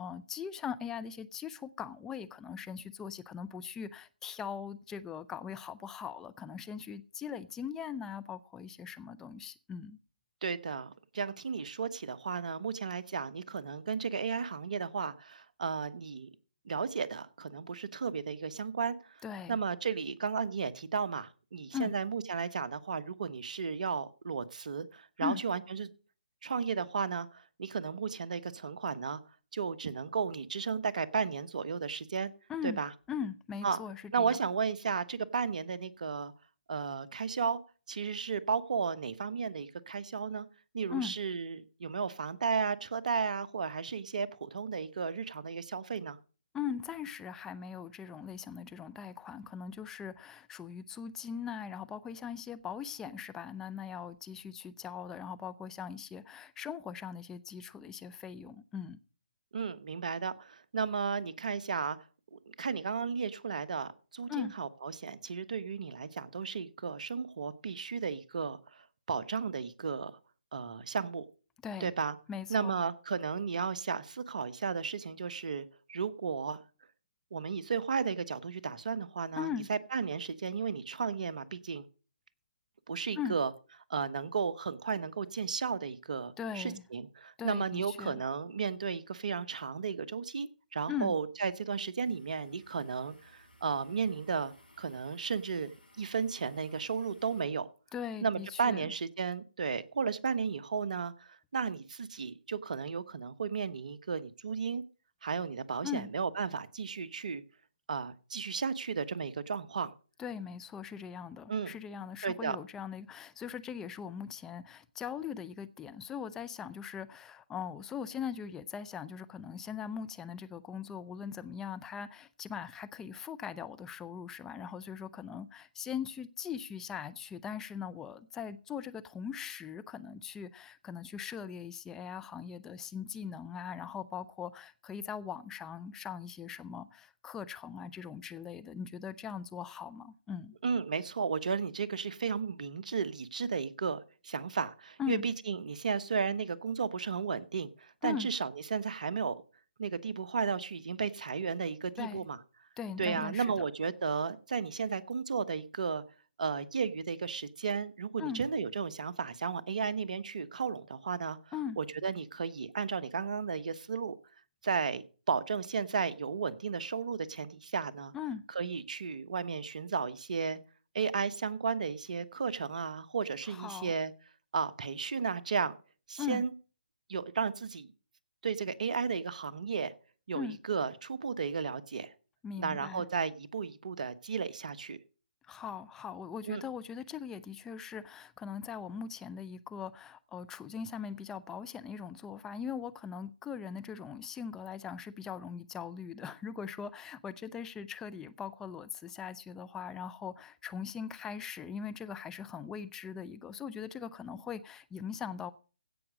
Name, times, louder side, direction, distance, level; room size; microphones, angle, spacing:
voice 1, 0.0-10.0 19.2-19.6 21.7-21.9 25.2-25.4 32.5-32.8 33.1-34.4 40.9-41.1 46.5-59.0 64.3-64.5 71.6-71.9 72.3-72.8 79.4-79.7 83.1-83.4 86.4-86.8 87.4-88.2 90.9-91.1 97.9-98.9 105.8-106.1 110.2-140.6 145.0-145.3 148.0-148.3 152.0-152.3 152.8-153.7 158.2-158.4 161.5-161.8 168.1-168.4 173.5-173.9 176.2-176.4 180.3-180.6 182.4-183.1 185.5-205.5, left 7 dB, 10° left, 0.6 m, -40 dB
voice 2, 10.4-16.3 16.6-25.9 26.4-29.2 29.5-32.3 32.6-32.9 33.6-33.8 34.1-36.3 36.7-37.6 37.9-40.5 40.7-46.2 59.5-62.0 62.3-70.1 70.5-71.3 71.8-72.2 72.5-76.6 77.3-81.8 82.9-83.5 83.9-95.7 96.0-97.7 98.2-104.8 105.2-107.4 107.9-109.9 111.5-111.7 112.2-112.6 140.6-149.3 149.8-152.4 153.0-156.0 156.4-161.4 161.8-164.1 164.6-168.1 168.5-170.6 170.9-174.1 174.5-175.7 176.1-176.5 177.1-177.9 178.4-179.9 180.3-182.1 182.6-185.0 186.5-186.6, right 5 dB, 55° right, 1.1 m, -34 dB
sound 1, 92.0-97.4, left 1 dB, 75° left, 5.4 m, -61 dB
16.0 x 6.0 x 6.4 m
figure-of-eight pair, 150°, 5 cm